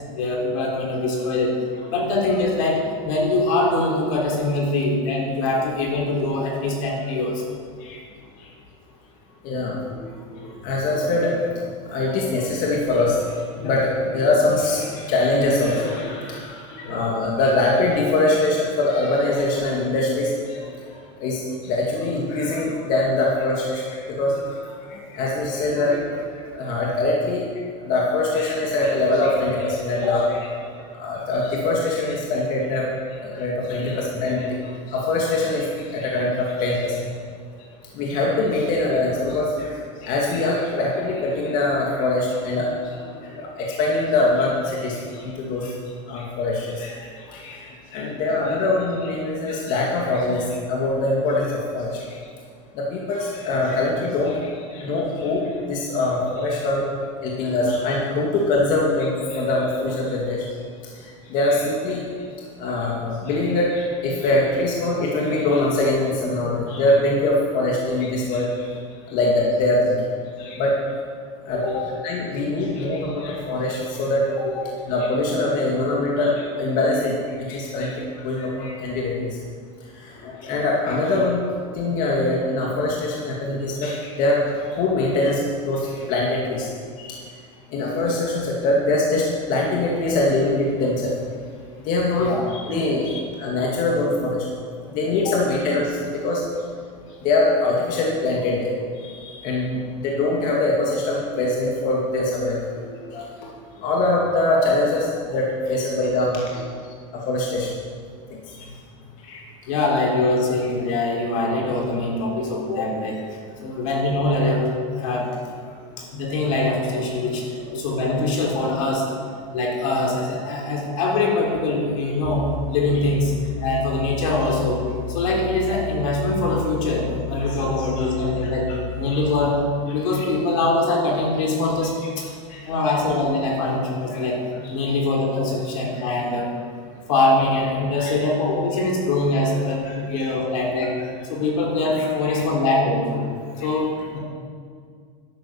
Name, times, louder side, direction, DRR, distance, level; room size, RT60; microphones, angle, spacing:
voice 1, 0.1-1.5 1.9-7.4 16.8-17.0 71.6-71.9 92.2-92.6 93.1-93.2 95.2-95.3 108.5-108.7 109.7-113.2 113.6-115.3 116.0-117.4 117.7-119.1 119.5-123.3 123.6-124.8 125.1-128.7 129.0-129.6 129.9-132.3 132.6-136.5 137.1-140.9 141.3-143.3 143.6-144.2, left 2 dB, 80° left, -1 dB, 3.6 m, -23 dB
voice 2, 9.4-11.5 11.9-20.7 21.2-27.4 27.8-30.6 31.0-32.8 33.2-37.1 37.9-42.7 43.3-45.7 46.1-52.2 52.8-56.8 57.2-60.5 61.3-62.0 62.6-68.7 69.1-69.9 70.4-70.8 71.5-71.7 72.0-74.5 74.9-79.3 80.2-86.7 87.0-87.2 87.7-91.1 91.8-92.3 92.7-93.1 93.4-94.5 94.9-96.4 97.2-98.7 99.0-103.5 103.8-106.6 107.3-107.7 108.3-108.4 109.2-109.4 115.6-115.7 125.1-125.2 127.4-128.1 128.4-128.5 129.1-129.2 130.2-130.3 134.1-134.2 137.9-138.1 139.8-140.3 141.9-142.4 143.6-143.7, left 2 dB, 50° left, -3 dB, 2.3 m, -23 dB
sound 1, 122.2-129.1, left 6 dB, 15° right, 2.7 m, -32 dB
11.5 x 9.5 x 7.2 m, 2.1 s
supercardioid pair, 130°, 17 cm